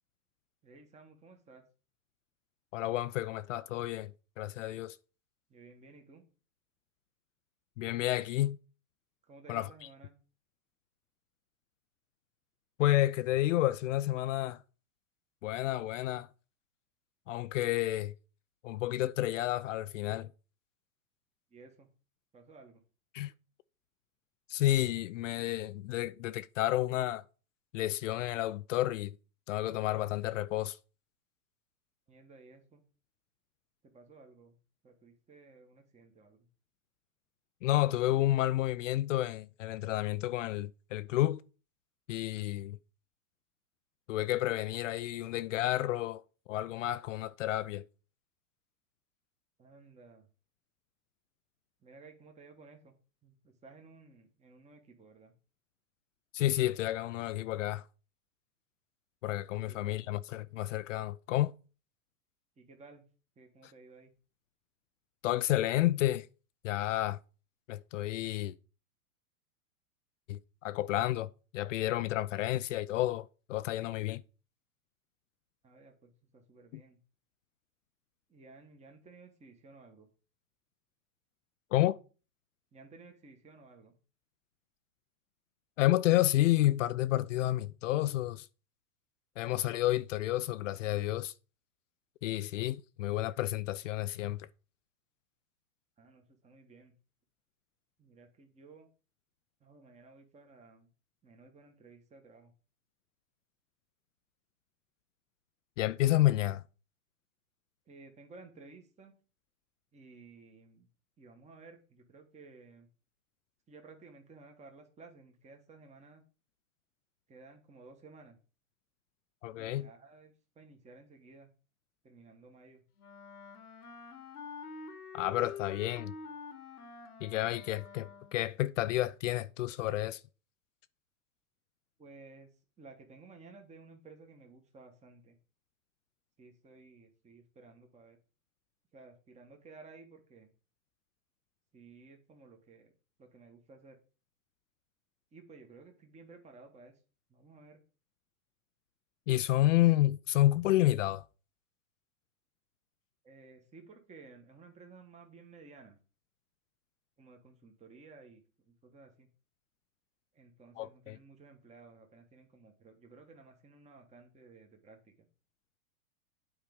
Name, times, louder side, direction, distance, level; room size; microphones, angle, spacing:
voice 1, 0.6-1.6 5.5-6.2 9.3-10.2 21.5-21.9 22.3-22.8 32.1-32.8 33.8-34.6 34.8-36.5 49.6-50.3 51.8-52.9 53.2-55.3 59.6-60.0 62.6-63.0 63.3-64.1 75.6-77.0 78.3-80.1 82.7-83.9 96.0-96.9 98.0-98.9 99.6-100.9 101.2-102.5 107.9-109.1 109.9-110.9 111.2-112.9 113.7-116.2 117.3-118.4 119.6-121.5 122.0-122.8 132.0-135.4 136.4-138.2 138.9-140.5 141.7-142.9 143.2-144.0 145.3-146.9 147.3-147.8 153.2-156.0 157.2-159.3 160.3-165.3, right 3 dB, 15° right, 1.4 m, -55 dB
voice 2, 2.7-4.1 4.4-5.0 7.8-8.6 9.5-9.7 12.8-14.6 15.4-16.3 17.3-18.1 18.6-20.3 23.1-23.3 24.5-27.2 27.7-29.2 29.5-30.8 37.6-41.4 42.1-42.8 44.1-46.2 46.5-47.8 56.3-57.8 59.2-61.5 65.2-66.3 66.6-67.2 67.7-68.5 70.3-74.2 81.7-82.0 85.8-88.5 89.4-91.3 92.2-94.5 105.8-106.6 119.4-119.9 125.1-126.1 127.2-130.2 149.3-151.2 160.8-161.2, left 15 dB, 60° left, 0.5 m, -30 dB
Wind instrument woodwind instrument, 123.0-128.5, left 6 dB, 85° left, 1.3 m, -47 dB
8.8 x 4.8 x 5.2 m
hypercardioid pair, 115°, 44 cm